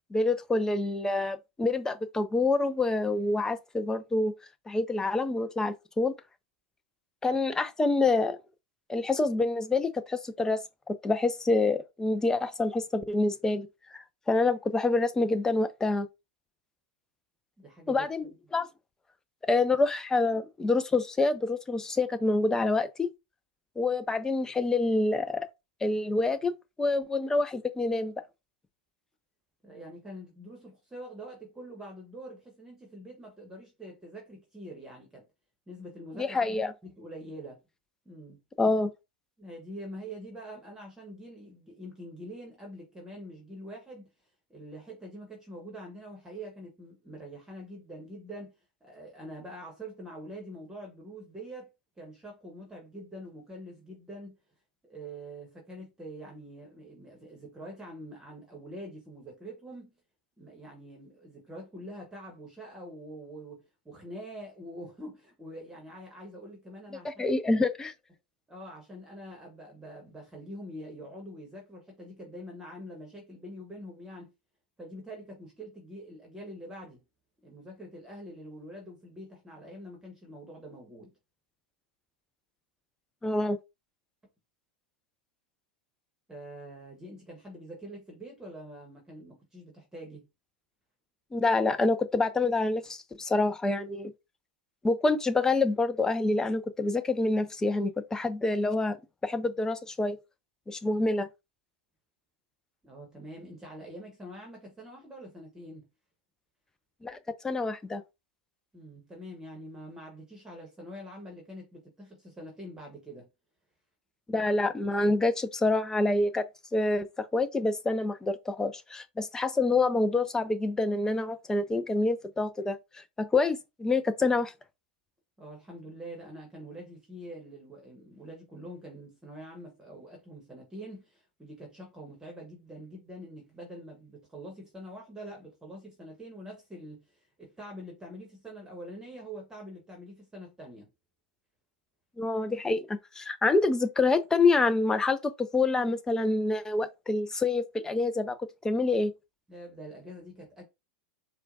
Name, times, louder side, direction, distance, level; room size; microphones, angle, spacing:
voice 1, 0.1-4.3 4.7-6.2 7.2-8.4 8.9-10.6 10.9-16.1 17.9-18.3 18.5-18.7 19.5-23.1 23.8-25.5 25.8-28.1 36.1-36.7 38.6-38.9 67.0-67.9 83.2-83.6 91.3-94.1 94.8-99.0 99.2-100.2 100.7-101.3 107.0-107.2 107.4-108.0 114.3-116.4 116.7-122.8 123.2-124.5 142.2-148.4 148.6-149.1, left 3 dB, 10° left, 0.5 m, -27 dB
voice 2, 17.6-18.1 29.6-35.3 35.7-36.6 36.8-37.6 38.0-38.4 39.4-44.1 44.5-48.5 48.8-51.7 52.0-54.4 54.8-59.9 60.4-67.3 68.5-74.3 74.8-77.0 77.4-81.1 86.3-90.3 102.8-105.9 108.7-113.3 125.4-140.9 149.5-150.6, equal, 10° right, 1.2 m, -45 dB
4.3 x 2.3 x 2.6 m
figure-of-eight pair, 95°, 5 cm